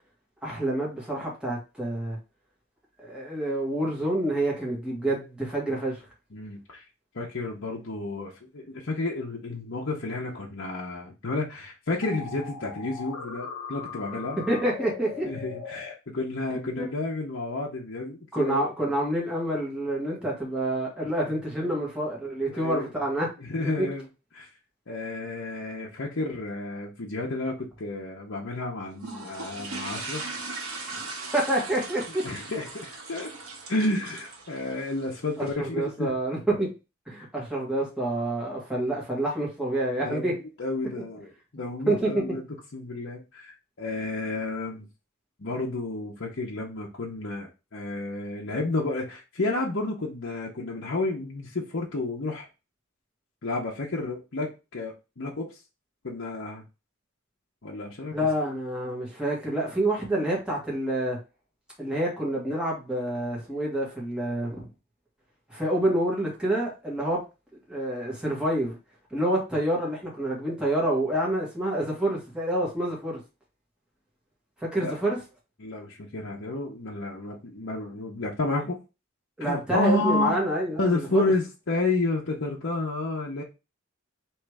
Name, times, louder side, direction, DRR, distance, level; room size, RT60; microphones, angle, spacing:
voice 1, 0.4-2.2 3.0-6.0 14.4-15.3 16.5-16.9 18.3-23.3 23.6-23.9 31.3-32.2 35.4-36.7 37.1-40.3 40.9-41.0 41.9-42.2 58.1-61.2 61.8-64.7 65.5-67.2 67.7-68.8 69.1-73.2 74.6-75.2 79.4-81.3, right 1 dB, 5° right, -4 dB, 1.6 m, -27 dB
voice 2, 6.3-6.8 7.1-14.4 15.2-18.7 20.3-20.4 21.7-21.8 22.5-22.8 23.4-24.1 24.3-24.5 24.9-30.2 32.2-33.3 33.7-36.1 40.0-42.4 42.7-44.9 45.4-52.5 53.4-55.6 56.0-56.6 57.6-58.3 74.8-75.0 75.6-78.8 79.4-80.3 80.8-83.4, left 2 dB, 55° left, -3 dB, 0.8 m, -31 dB
sound 1, 12.0-15.9, left 6 dB, 85° left, 0.9 m, -39 dB
sound 2, 28.9-35.5, right 3 dB, 80° right, 1.4 m, -39 dB
3.2 x 3.2 x 4.7 m, 0.28 s
head